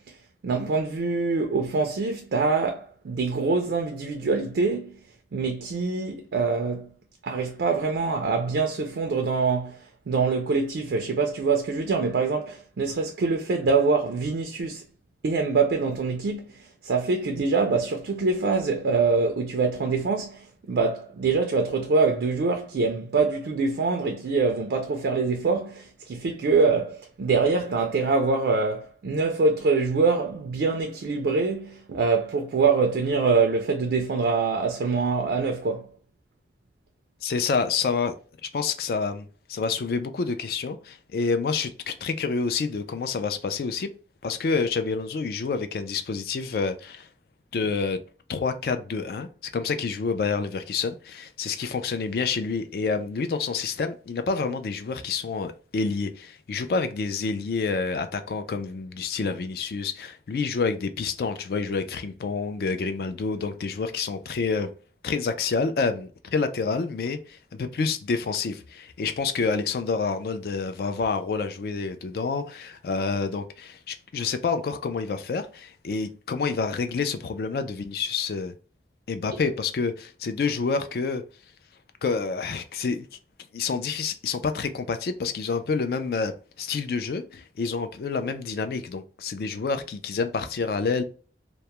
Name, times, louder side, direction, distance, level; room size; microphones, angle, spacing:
voice 1, 0.4-5.0 5.3-6.9 7.2-14.8 15.2-35.9 79.3-79.4, right 4 dB, 75° right, 0.4 m, -24 dB
voice 2, 37.2-38.1 38.4-43.9 44.2-47.1 47.5-48.0 48.3-64.7 65.0-78.5 79.1-81.2 82.0-83.1 83.5-91.0, left 4 dB, 55° left, 0.3 m, -28 dB
2.2 x 2.0 x 2.8 m
head